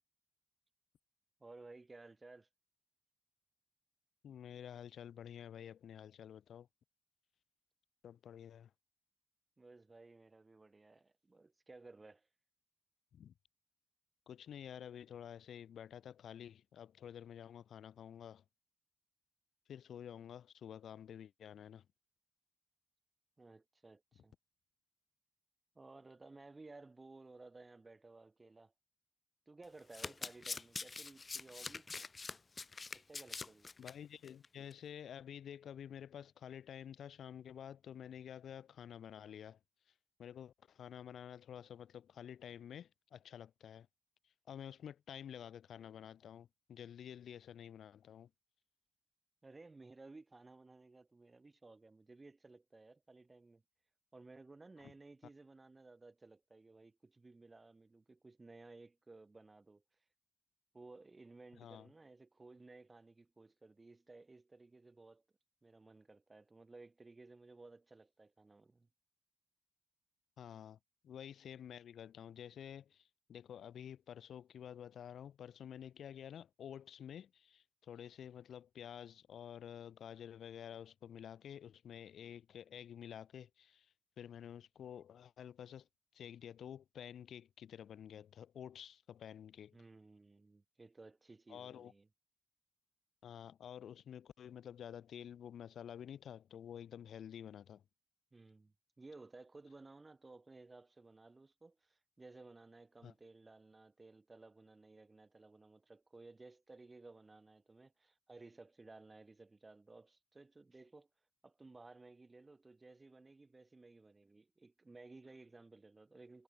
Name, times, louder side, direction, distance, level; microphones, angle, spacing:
voice 1, 1.4-2.5 9.6-12.3 23.4-24.3 25.8-28.7 29.5-32.1 32.9-33.7 49.4-53.6 54.1-59.8 60.7-65.2 65.6-68.9 89.7-92.1 98.3-111.1 111.4-116.4, right 3 dB, 25° right, 2.0 m, -58 dB
voice 2, 4.2-6.7 8.0-8.7 13.1-13.3 14.3-18.4 19.7-21.9 33.8-39.6 39.9-40.0 40.2-43.9 44.2-48.3 54.8-54.9 61.6-61.9 70.4-85.9 86.1-89.8 91.5-91.9 93.2-97.8 103.0-103.1, left 9 dB, 80° left, 1.9 m, -50 dB
Domestic sounds home sounds, 29.6-33.9 34.3-34.5 34.7-34.8, left 4 dB, 35° left, 1.3 m, -45 dB
cardioid pair, 105°, 0 cm